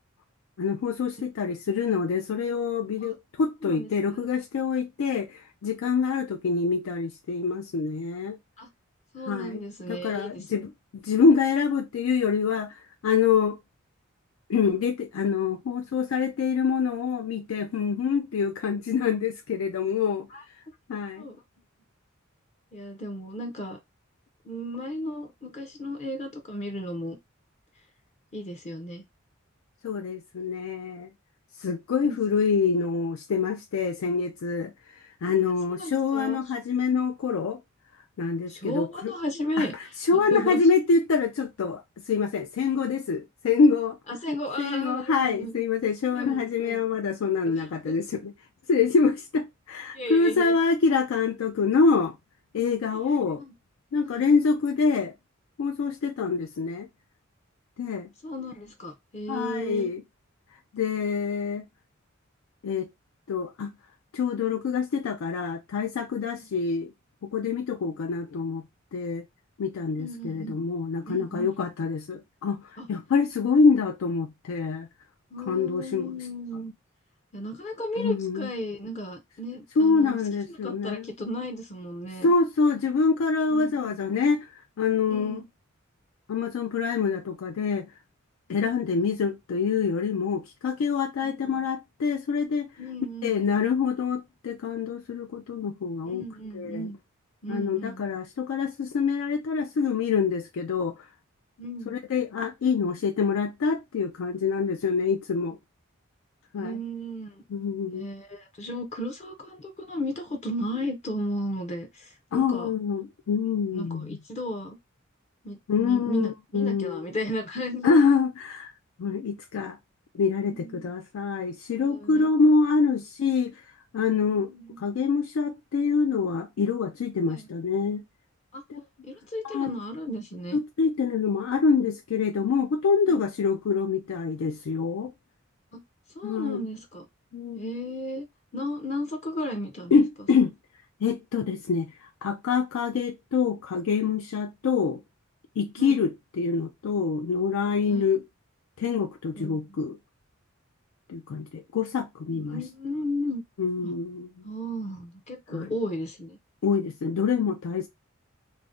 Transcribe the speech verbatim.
あの放送してたりするので、それをビデオ、撮っといて、そうです。録画しておいて、時間がある時に見たりしていますね。あ、そうなはい。んですね。いいだからですね。自分、自分が選ぶっていうよりは、あの、うん出て、あの、放送されているものを見て、ふんふんっていう感じなんですけれども、はい。そう。いや、でもなんか、前の昔の映画とか見るのもいいですよね。そうですね。すっごい古いのをしてまして、先月。ああ、そうの、なんですか。昭和の初めの頃なんですけど、昭和のく、あ、初め。昭和の初めって言ったらちょっと、すいません。戦後です。戦後。あ、戦後、あ戦後。はい。すいません。昭あ、和の初めはまだそんなのなかったですよね。失礼しました。いやい黒やいや。澤明監督の映画はいはい。うを、ん。なんか連続で放送してたんですね。で、そうなんですか。はええ。い。で、えっと、あ、ちょうど録画してたから対策だし、ここで見とこうかなと思って見たんうんうですけれどんも、なうん。うんかなか良かっうんうん。たです。あ、あ、やっぱりすごいんだと思ってう感動しましーん。いた。や、なかなか見る機うん、会、なんかね、そうなあの、好んですきじゃなかったらきよね。っとないですもんね。そうそう、自分からわざわざね、あの、うん。アマゾンプライムだとかで選んでみるというよりも、きっかけを与えてもらって、それでうん見て、うんなるほどって感動することの方がうんう多くて、んうん。うあの、だんから人から勧められたらすぐ見るんですけど、うん。うん。それで、あ、いいの教えてもらったっていう感じなんですよね、いつも。うはい。ーん。うん、えー、私も黒沢監督の見たことないと思うので、ああ、なんか、うん、なんか一度は見、う見、見な、ん、う見なきゃな、ん。みたいな感じ。ああ、いつか見られてください。白いや、な、黒もあるし、あの、影武者っていうのは色がついてましはい。たね。あ、で、色ついてるあ、のあるんですね。色ついてるのもあるんですけれども、ほとんどが白黒みたいですよ。あ、そうなんはですか。い。うん ええ、な、何作ぐらい見たんですか、それ。えっとですね、赤影と影武者と生きはい。るっていうのと野良はい。犬、天国と地うん。獄っていう感じでごさく見うました。ーん。うあ、ん、そうなんだ。結構はい。多いですね。多いですね。どれも大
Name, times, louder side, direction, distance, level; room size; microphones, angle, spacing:
voice 1, 0.6-8.4 9.3-9.6 9.9-10.7 11.0-13.6 14.5-20.3 20.9-21.3 29.8-31.1 31.6-34.7 35.2-37.6 38.2-39.1 39.6-39.7 40.1-41.8 42.1-44.0 44.6-48.3 48.7-52.1 52.5-53.4 53.9-55.1 55.6-56.9 57.8-58.1 59.3-60.0 60.7-61.6 62.6-62.9 63.3-63.7 64.1-66.9 67.2-68.6 68.9-69.2 69.6-72.6 72.9-74.9 75.5-76.1 78.0-78.5 79.8-81.1 82.2-84.5 84.8-85.4 86.3-87.9 88.5-92.7 93.2-96.2 96.5-96.9 97.5-100.9 101.9-105.6 106.5-106.8 107.5-108.1 112.3-114.2 115.7-117.1 117.8-118.7 119.0-119.8 120.1-123.6 123.9-124.5 124.8-128.0 128.7-128.8 129.4-129.7 130.5-135.1 136.2-136.6 137.3-137.7 139.9-140.5 141.0-145.0 145.6-146.1 146.4-148.2 148.8-150.0 151.1-152.6 153.6-154.4 155.5-155.7 156.6-157.9, left 5 dB, 80° left, 0.4 m, -25 dB
voice 2, 3.6-4.3 8.6-8.7 9.1-10.4 20.3-20.4 21.2-21.4 22.7-23.8 24.4-27.2 28.3-29.0 32.0-32.2 35.8-36.4 38.5-40.6 44.1-45.6 46.1-46.9 47.5-48.0 49.9-50.6 52.9-53.5 54.0-54.3 57.8-57.9 58.2-59.9 66.4-66.5 70.0-70.6 71.1-71.5 72.8-72.9 75.3-76.7 77.3-80.2 80.5-82.3 83.5-83.9 85.1-85.5 91.2-91.6 92.8-93.6 96.0-97.0 97.4-98.0 101.6-102.0 106.6-107.4 107.9-112.7 113.7-114.8 115.4-118.0 120.4-120.9 121.8-122.3 124.5-124.8 127.3-127.5 128.5-128.6 129.0-130.6 133.1-133.3 135.7-135.8 136.2-137.1 137.5-138.3 138.5-140.0 145.8-146.0 147.9-148.1 149.3-149.9 152.4-153.4 153.8-153.9 154.4-156.4, left 1 dB, 35° left, 0.5 m, -35 dB
2.5 x 2.0 x 3.5 m
head